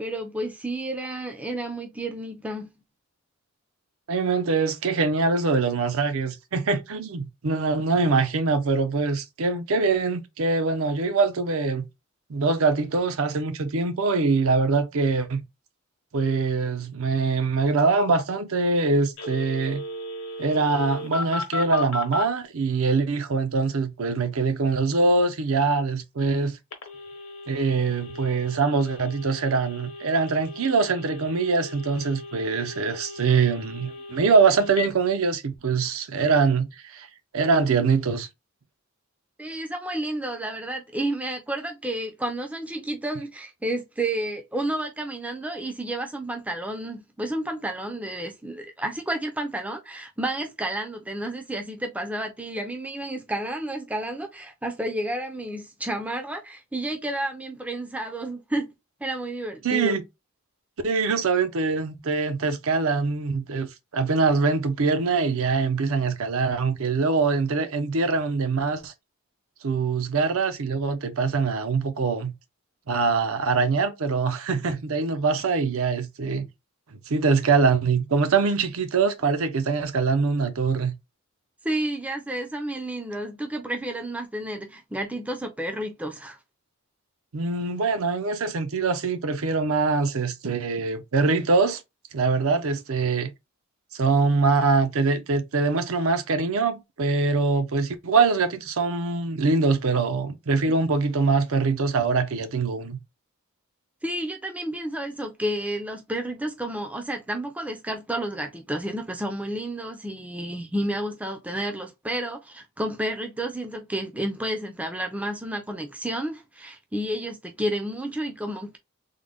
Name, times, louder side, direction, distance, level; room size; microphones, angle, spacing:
voice 1, 0.0-2.7 39.4-58.7 59.0-60.0 81.6-86.4 104.0-118.8, right 1 dB, 5° right, 0.4 m, -31 dB
voice 2, 4.1-11.9 12.3-15.4 16.1-19.8 20.4-26.6 27.5-37.1 37.3-38.3 59.6-60.0 60.8-68.9 69.6-72.3 72.9-76.5 76.9-80.9 87.3-91.8 92.1-93.3 93.9-103.0, right 4 dB, 70° right, 0.6 m, -23 dB
Telephone, 19.2-22.3 26.7-34.9, left 2 dB, 65° left, 1.0 m, -36 dB
3.7 x 2.1 x 3.3 m
head